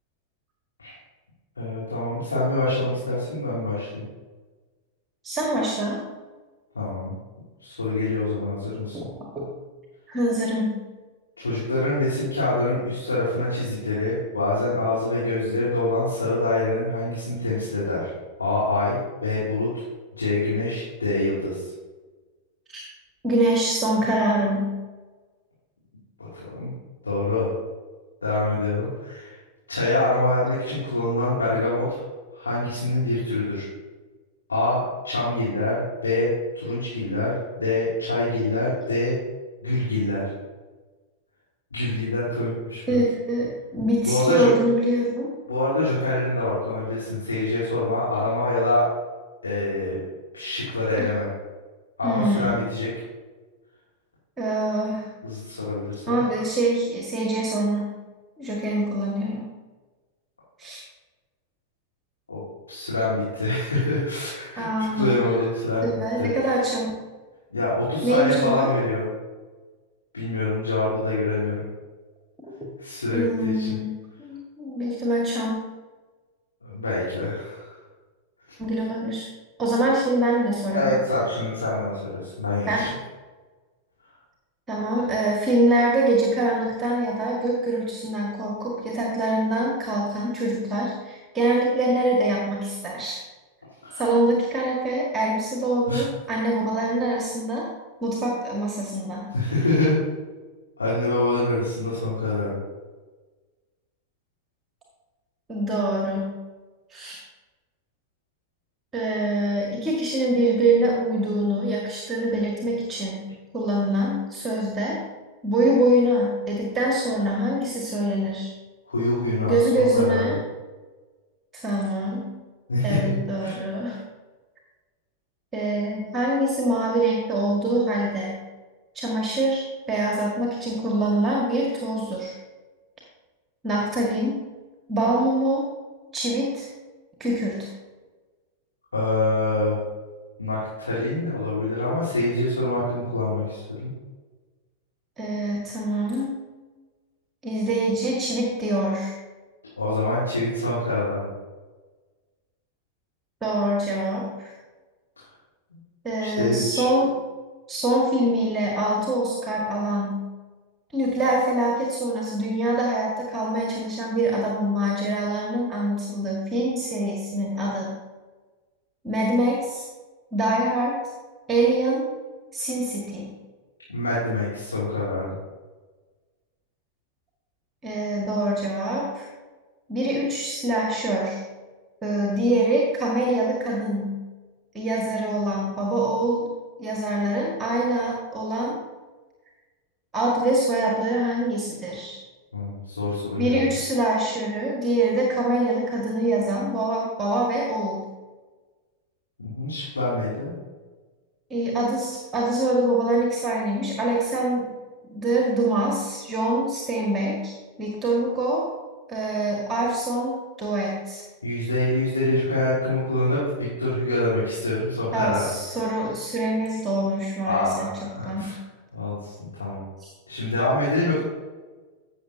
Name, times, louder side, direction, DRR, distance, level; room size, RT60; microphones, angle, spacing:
voice 1, 1.6-4.0 6.7-7.1 7.6-9.0 11.4-18.1 18.4-19.8 20.2-21.7 26.3-26.7 27.0-27.5 28.2-29.3 29.7-32.0 32.3-33.6 34.5-39.2 39.6-40.2 41.7-43.0 44.0-44.5 45.5-48.9 49.4-50.0 50.3-51.3 52.0-53.0 55.2-56.2 62.3-62.4 62.7-66.3 67.5-69.1 70.1-71.7 72.8-73.8 76.6-77.7 80.7-82.9 93.8-94.0 95.9-96.0 99.3-100.0 100.8-102.6 118.9-120.2 122.7-123.1 123.4-123.6 138.9-139.8 140.4-143.9 149.8-151.3 155.2-155.3 156.2-156.9 173.9-175.4 192.5-193.6 199.4-200.5 211.4-215.4 217.5-217.9 218.1-218.6 218.9-219.8 220.3-221.2, left 2 dB, 75° left, -7 dB, 2.6 m, -25 dB
voice 2, 5.2-6.0 8.9-9.5 10.1-10.8 22.7-22.8 23.2-24.7 42.9-45.3 51.0-51.1 52.0-52.6 54.4-55.1 56.1-57.9 58.4-59.5 60.6-60.8 64.6-65.2 65.8-66.9 68.0-68.7 72.6-72.7 73.1-73.9 74.3-75.5 78.6-79.3 79.6-81.0 82.7-82.9 84.7-93.2 94.0-97.7 98.0-99.3 105.5-106.3 106.9-107.2 108.9-113.3 113.5-115.0 115.4-118.5 119.5-120.4 121.5-122.3 122.8-124.0 125.5-128.4 129.0-132.3 133.6-134.4 134.9-135.6 136.1-136.7 137.2-137.7 145.2-146.4 147.4-149.1 153.4-154.5 156.0-157.1 157.7-160.2 160.9-167.9 169.0-169.8 170.3-171.0 171.5-172.1 172.5-173.3 177.8-179.3 179.9-181.4 182.0-184.2 184.7-186.5 186.8-188.8 190.1-192.2 193.4-198.0 201.5-204.7 205.1-207.5 207.8-208.7 209.1-211.2 215.1-218.4 220.0-220.1, right 1 dB, 20° right, -2 dB, 1.8 m, -24 dB
14.5 x 6.6 x 2.8 m, 1.3 s
figure-of-eight pair, 90°, 0 cm